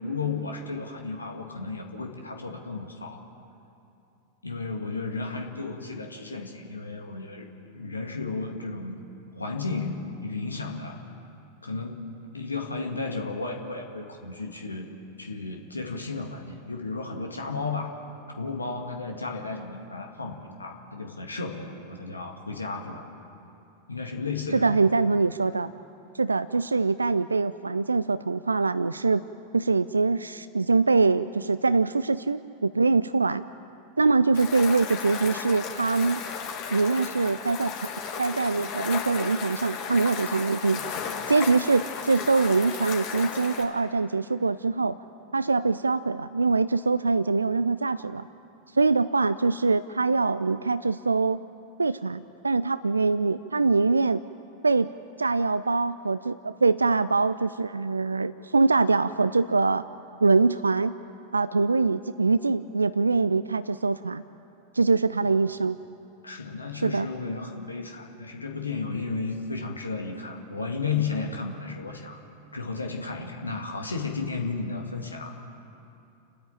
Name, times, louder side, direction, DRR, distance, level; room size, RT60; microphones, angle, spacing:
voice 1, 0.0-3.2 4.4-7.5 7.7-9.0 9.4-11.0 11.6-14.9 15.2-17.9 18.4-23.0 23.9-24.7 65.4-65.5 66.2-72.2 72.5-75.5, left 4 dB, 80° left, 2 dB, 1.9 m, -33 dB
voice 2, 24.5-25.7 26.1-29.2 29.5-33.4 34.0-36.2 36.7-37.9 38.2-40.8 41.3-45.0 45.3-48.3 48.7-51.4 51.8-54.2 54.6-54.9 55.2-59.8 60.2-60.9 61.3-64.2 64.7-65.8 66.7-67.1, right 3 dB, 80° right, 14 dB, 0.4 m, -23 dB
sound 1, 34.3-43.6, left 6 dB, 40° left, 2.7 m, -34 dB
30.0 x 10.0 x 8.6 m, 2.8 s
figure-of-eight pair, 90°, 0 cm